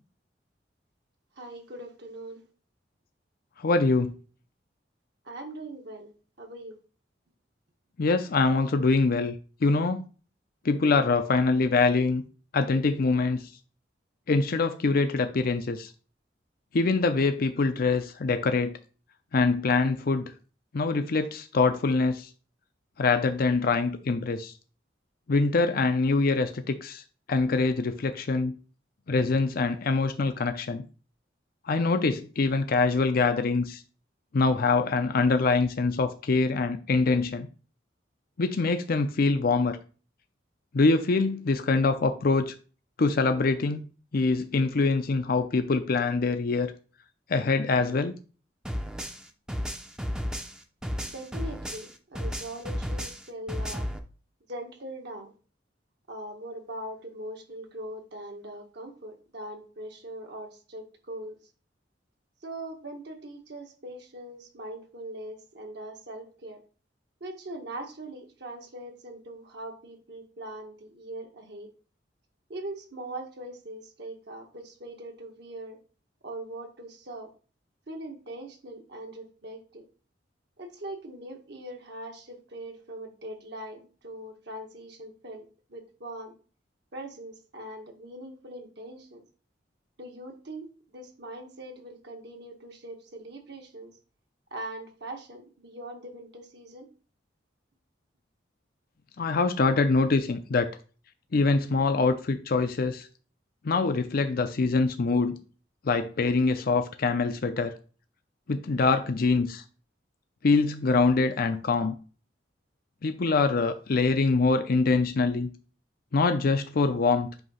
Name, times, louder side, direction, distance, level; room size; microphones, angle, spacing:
voice 1, 1.4-2.4 5.3-6.1 6.4-6.8 51.1-53.9 54.5-55.3 56.1-61.4 62.4-66.6 67.2-71.7 72.5-75.8 76.2-77.3 77.9-79.8 80.6-85.4 85.7-86.3 86.9-89.2 90.0-90.6 90.9-93.9 94.5-96.9, right 1 dB, 65° right, 1.5 m, -41 dB
voice 2, 3.6-4.1 8.0-9.3 9.6-10.0 10.6-12.2 12.5-13.4 14.3-15.9 16.7-18.8 19.3-20.3 20.7-22.3 23.0-24.5 25.3-27.0 27.3-28.5 29.1-30.8 31.7-33.8 34.3-37.5 38.4-39.8 40.7-42.5 43.0-43.9 44.1-46.7 47.3-48.1 99.2-100.7 101.3-103.1 103.6-105.4 105.8-107.8 108.5-109.6 110.4-111.9 113.0-115.5 116.1-117.3, left 3 dB, 55° left, 0.5 m, -24 dB
sound 1, 48.6-51.9 52.1-54.0, equal, 5° right, 0.6 m, -33 dB
7.9 x 2.8 x 5.6 m
head